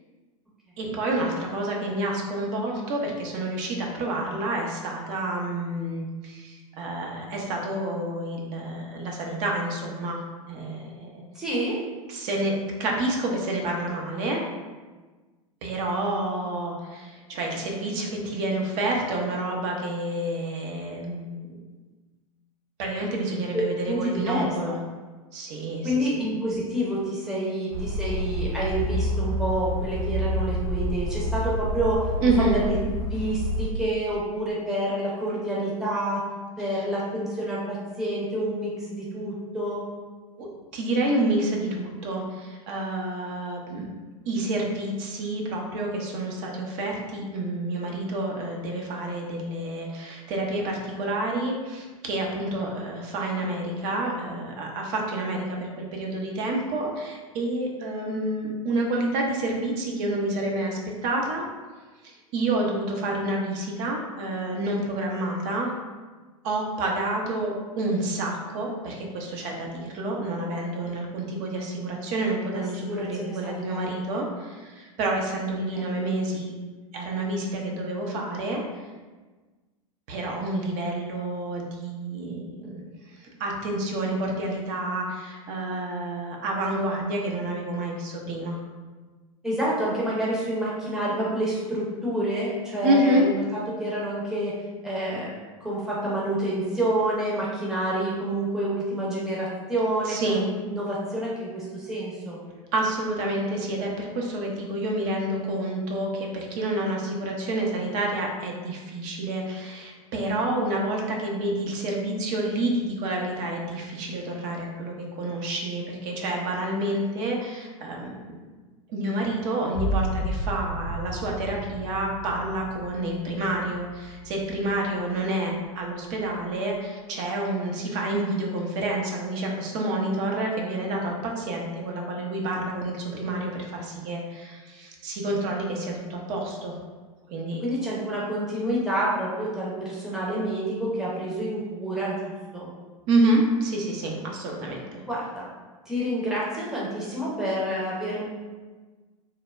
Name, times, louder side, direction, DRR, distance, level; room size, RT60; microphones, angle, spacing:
voice 1, 0.8-10.2 10.5-11.1 12.1-12.5 12.8-14.4 15.6-21.4 22.8-24.8 25.3-26.2 32.2-32.6 36.6-36.8 40.4-43.9 44.3-61.4 62.0-65.7 66.4-76.5 76.9-78.6 80.1-82.8 83.2-88.6 92.8-93.3 100.1-100.4 102.7-118.4 118.9-136.8 137.3-137.6 143.1-144.8, right 1 dB, 45° right, 0 dB, 0.5 m, -28 dB
voice 2, 11.3-11.8 23.9-24.5 25.8-32.1 32.4-32.8 33.1-36.2 36.6-39.8 72.5-72.6 72.9-74.2 75.7-76.0 89.4-94.5 94.8-95.3 95.6-100.4 100.7-102.4 137.6-142.7 145.1-145.5 145.9-148.3, right 1 dB, 5° right, -7 dB, 0.7 m, -28 dB
sound 1, 27.7-33.7, equal, 90° left, 0.4 m, -28 dB
sound 2, 119.7-125.2 125.6-126.2, equal, 70° right, 1.2 m, -33 dB
3.1 x 2.1 x 2.3 m, 1.3 s
figure-of-eight pair, 90°, 18 cm